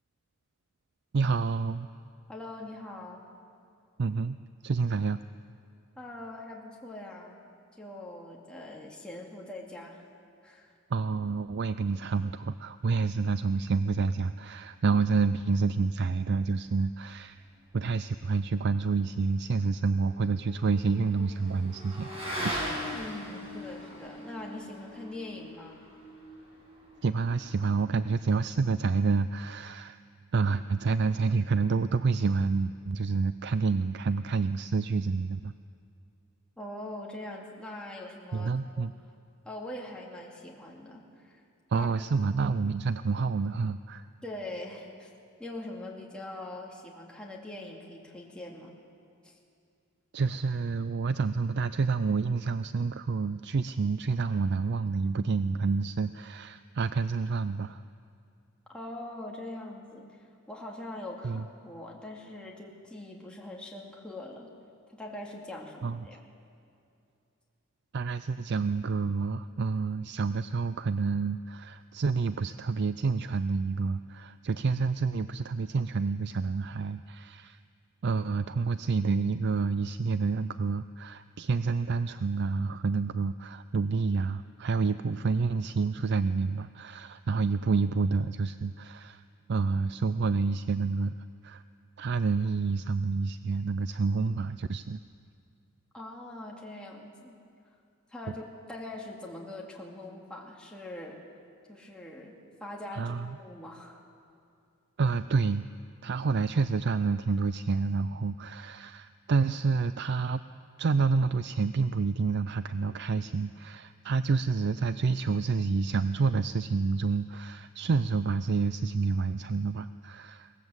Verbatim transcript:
你好。Hello，你好。嗯哼，最近咋样？啊，还不错呀，就呃闲赋在家。哦，我也跟你差不多，我也是那种闲不在家，然后这人平时挺宅的，就是不太喜欢去关注一些现实生活或者去做一些运动相关的事情。嗯，是的，是的。那你喜欢看电影吗？喜欢啊喜欢啊，我感觉只要是个宅的，呃，宅男宅女可能都都会喜欢，就是看电影、看看影视剧之类的吧。哦，这样子，那有什么？你呢？嗯。呃，我也还蛮喜欢的。那哦，是吗？那我们也算同好呢。对，你有什么比较喜欢看的电影可以推荐吗？就是我长这么大最让我印象深刻、剧情最让我难忘的一部电影，可能是《阿甘正传》吧。哦，这样子，我好像有看对。过，但是就记忆不是很深刻了。它大概是讲什么的嗯，呀？大概是讲个，嗯，小的时候可能智力不是特别健全的一个，就天生智力不是特别健全的一个小男孩，呃，通过自己的一个一系列的那个天真单纯啊和那个努力呀、还有一部分运气因素在里面吧，然后一步一步的，就是呃收获了一些那个他人意义上的一些那个成功吧，就是啊，这样子。他就大概是怎么个成功法？是就是发家致他。富吗？呃，对，他后来确实赚了挺多钱，然后，但是他赚到那么多钱，并不一定让他感到开心，他就是只是在追求自己想做的事情中，顺手把这些事情给完成了吧。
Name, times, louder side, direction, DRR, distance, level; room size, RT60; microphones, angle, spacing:
voice 1, 1.1-1.9 4.0-4.4 4.6-5.2 10.9-17.4 17.7-22.1 22.4-22.6 27.0-30.0 30.3-35.5 38.3-38.9 41.7-44.0 50.1-57.8 61.2-61.4 65.8-66.0 67.9-77.6 78.0-89.2 89.5-91.1 91.4-91.6 92.0-95.0 102.9-103.3 105.0-105.7 106.0-110.4 110.8-120.5, right 4 dB, 55° right, 13 dB, 0.4 m, -28 dB
voice 2, 2.3-3.2 6.0-7.4 7.8-10.0 10.4-10.7 22.9-25.8 36.6-38.5 38.8-38.9 39.4-41.4 41.7-41.9 44.2-45.1 45.4-48.8 49.2-49.3 58.7-64.5 64.9-66.2 95.9-97.4 98.1-101.2 101.7-104.0, left 1 dB, 5° left, -3 dB, 2.4 m, -42 dB
Motorcycle / Accelerating revving vroom, 19.3-28.1, equal, 30° right, 6.9 m, -40 dB
21.5 x 19.0 x 8.0 m, 2.5 s
head